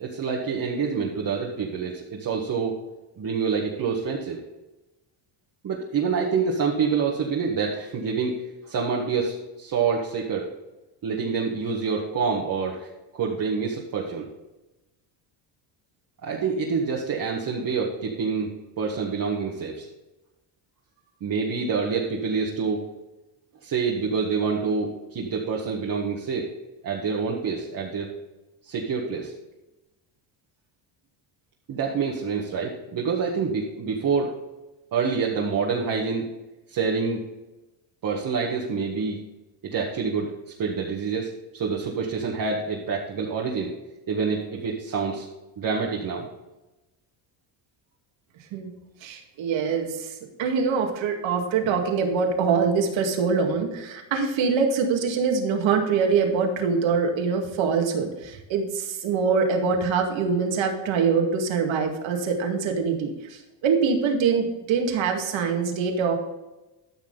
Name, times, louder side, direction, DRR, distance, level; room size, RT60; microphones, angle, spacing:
voice 1, 0.0-2.8 3.2-4.4 5.6-8.4 8.6-10.5 11.0-12.9 13.1-14.3 16.2-19.9 21.2-22.8 23.6-26.5 26.8-28.1 28.7-29.3 31.7-34.4 34.9-36.3 36.7-37.2 38.0-39.2 39.6-40.3 40.6-43.7 44.1-45.3 45.6-46.3, right 5 dB, 45° right, -3 dB, 1.7 m, -27 dB
voice 2, 49.0-66.1, right 5 dB, 70° right, 3 dB, 2.2 m, -24 dB
13.5 x 6.0 x 4.0 m, 1.0 s
cardioid pair, 120°, 48 cm